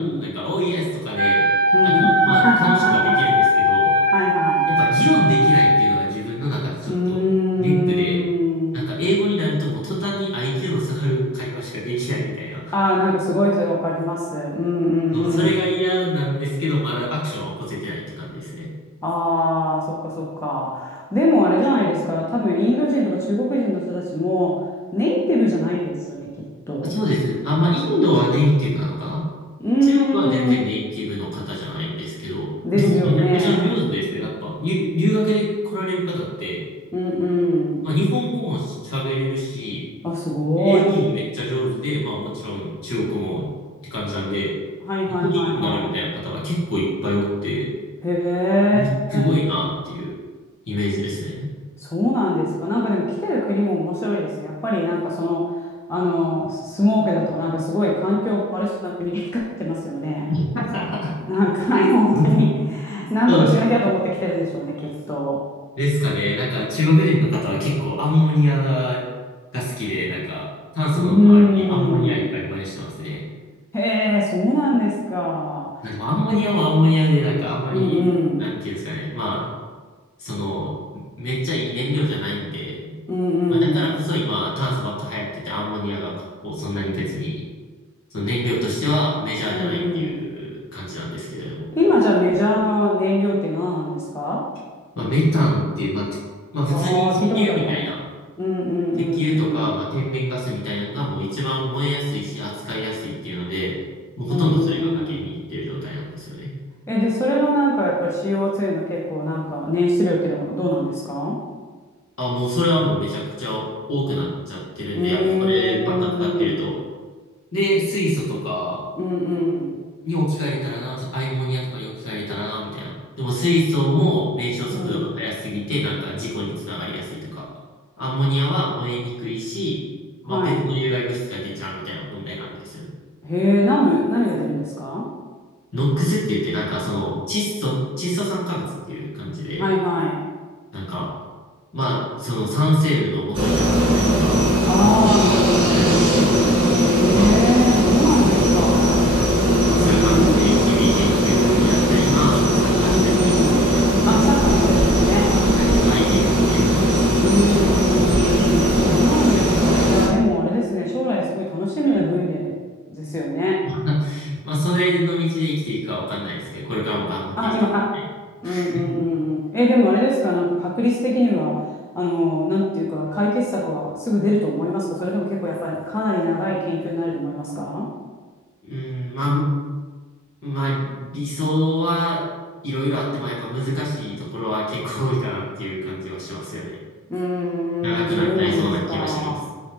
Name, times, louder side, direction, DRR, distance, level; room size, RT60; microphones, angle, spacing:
voice 1, 0.2-1.4 1.8-3.9 4.7-7.2 7.6-8.2 8.7-12.7 15.1-18.7 26.9-29.3 29.8-32.5 32.7-36.6 37.8-39.8 40.6-43.5 43.9-44.5 45.0-47.7 48.7-50.1 50.7-51.5 60.3-61.1 61.7-62.4 62.9-63.6 65.8-69.0 69.5-70.5 70.7-73.2 75.8-78.0 78.4-79.4 80.2-82.9 83.5-86.1 86.4-87.4 88.1-91.7 94.9-96.1 96.5-98.0 99.0-103.8 104.2-106.5 112.2-116.7 117.5-118.8 120.0-127.4 128.0-129.8 130.2-132.9 135.7-139.6 140.7-141.1 141.7-144.5 145.7-146.3 149.7-153.1 153.5-153.8 155.5-156.9 163.6-167.5 168.4-168.8 178.6-179.5 180.4-182.2 182.6-186.7 187.8-189.4, equal, 75° left, -6 dB, 1.4 m, -24 dB
Wind instrument woodwind instrument, 1.1-5.9, equal, 45° right, 0.5 m, -17 dB
voice 2, 1.7-2.9 4.1-4.7 6.9-8.9 12.7-15.5 19.0-24.5 24.9-26.3 26.7-26.9 29.6-30.5 32.6-33.7 36.9-37.9 40.0-40.9 44.9-45.9 48.0-48.8 49.1-49.2 51.8-55.4 55.9-60.3 61.2-62.5 62.9-65.4 70.9-72.3 73.7-75.7 77.7-78.5 83.1-83.9 89.5-90.2 91.7-94.4 96.7-97.9 98.4-99.7 104.3-105.2 106.9-111.4 114.9-116.6 119.0-119.8 124.7-125.1 130.2-130.6 133.2-135.1 139.5-140.3 144.7-146.4 146.9-149.0 149.7-150.5 152.8-153.7 154.1-155.3 157.2-162.5 162.9-163.5 167.4-167.8 168.4-171.5 172.0-177.9 187.1-189.4, left 1 dB, 10° left, -4 dB, 0.5 m, -21 dB
sound 1, 143.3-160.1, equal, 25° right, 1.1 m, -17 dB
3.9 x 2.9 x 3.4 m, 1.4 s
head